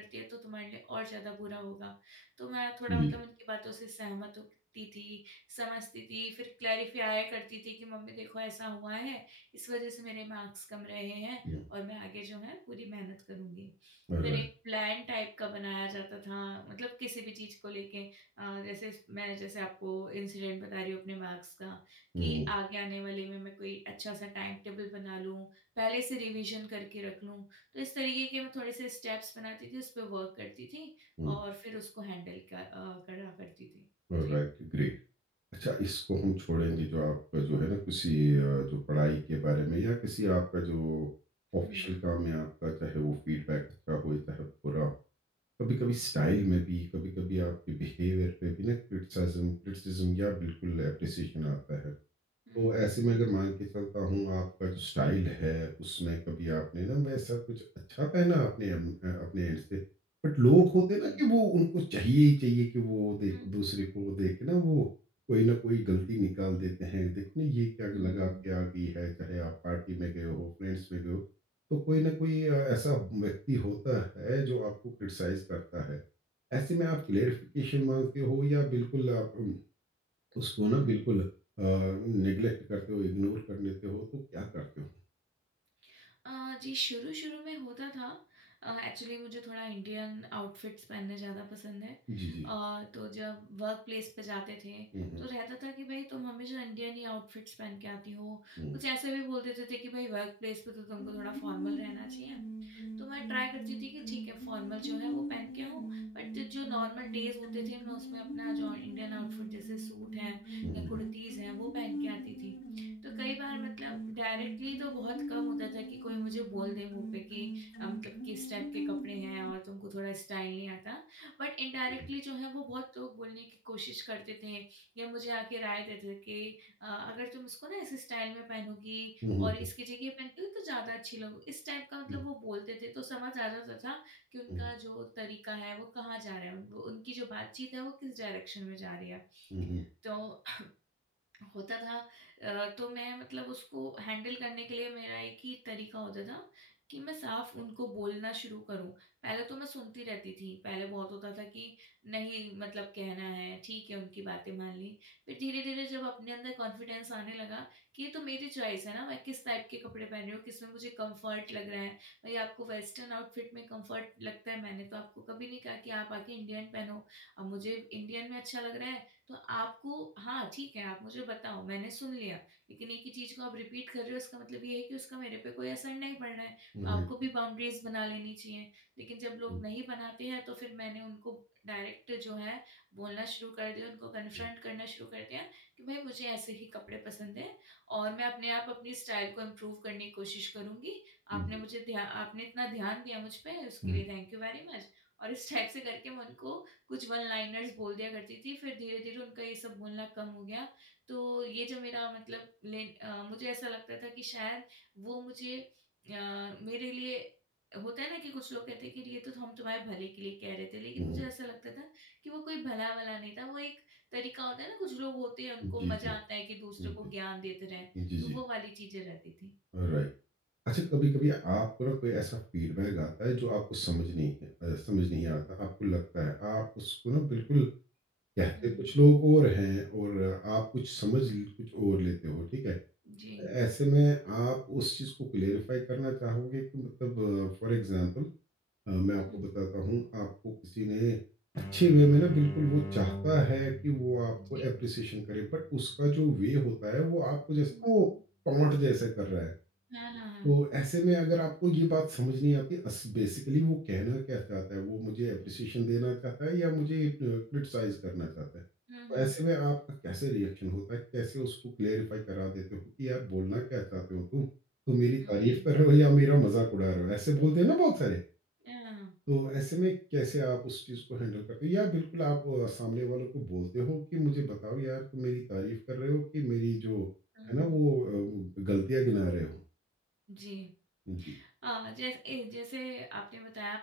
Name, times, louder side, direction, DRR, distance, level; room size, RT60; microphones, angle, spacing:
voice 1, 0.0-4.4 4.7-25.5 25.8-33.8 34.2-34.4 41.5-41.9 52.5-53.3 60.8-61.2 63.3-63.5 67.9-68.5 80.6-81.1 85.8-139.5 140.0-140.7 141.4-169.0 169.3-172.4 172.8-194.9 195.2-205.6 206.0-207.3 207.7-217.9 218.2-219.5 228.5-228.9 233.1-233.5 239.2-239.4 244.4-244.6 247.7-248.2 249.9-250.6 258.9-259.3 265.2-265.7 268.6-269.2 277.4-277.8 280.3-280.7 281.2-283.8, right 1 dB, 70° right, -1 dB, 3.0 m, -41 dB
voice 2, 14.1-14.4 22.1-22.5 31.2-31.3 34.1-34.9 35.6-41.1 41.5-43.6 43.9-44.9 45.6-51.9 52.5-57.6 57.9-59.8 60.2-64.9 65.3-71.2 71.7-74.7 75.0-76.0 76.5-79.6 80.3-81.2 81.6-84.0 84.3-84.9 92.1-92.5 94.9-95.2 98.6-98.8 110.6-110.9 129.2-129.5 132.1-132.2 134.5-134.7 139.5-139.8 176.7-177.0 191.3-191.5 193.8-194.0 211.0-211.2 215.6-215.9 216.8-216.9 217.9-218.3 219.7-220.1 220.7-224.3 224.6-227.7 228.4-232.7 233.4-238.3 238.9-241.2 241.7-248.1 248.4-249.5 250.4-258.4 259.1-259.7 260.0-264.4 264.9-268.2 269.3-277.0 277.5-279.6 281.1-281.4, right 1 dB, 55° right, -1 dB, 1.6 m, -30 dB
sound 1, 101.0-119.5, right 1 dB, 50° left, 1.5 m, -41 dB
sound 2, 241.5-247.0, equal, 15° left, 0.9 m, -44 dB
8.1 x 7.3 x 3.0 m, 0.32 s
head